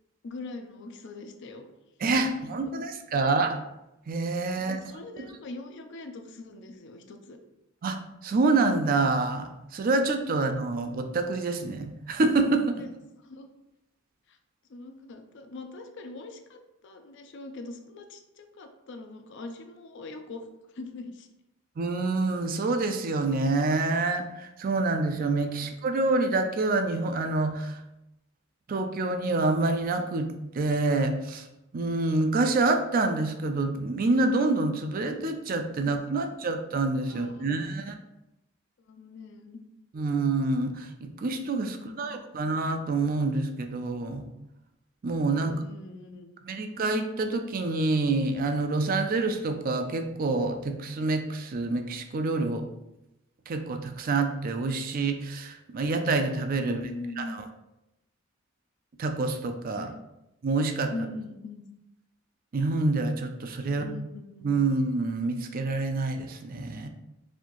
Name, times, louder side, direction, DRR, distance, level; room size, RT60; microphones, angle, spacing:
voice 1, 0.2-1.6 2.4-2.9 4.6-7.4 12.8-12.9 13.2-13.5 14.3-14.4 14.7-20.5 20.7-21.3 35.8-36.4 37.1-37.7 38.9-39.7 41.7-42.2 45.3-46.3 46.5-46.6 56.6-57.4 59.7-60.0 60.9-61.6 63.6-64.6, left 2 dB, 60° left, 6 dB, 0.4 m, -42 dB
voice 2, 2.0-3.6 4.1-4.8 5.2-5.3 7.8-12.7 21.8-27.8 28.7-31.5 31.7-37.9 39.9-44.2 45.0-45.6 46.4-52.6 53.5-56.8 57.2-57.4 59.0-59.9 60.4-60.9 62.5-63.8 64.4-66.9, right 3 dB, 45° right, 6 dB, 0.4 m, -27 dB
4.2 x 2.6 x 3.0 m, 0.89 s
head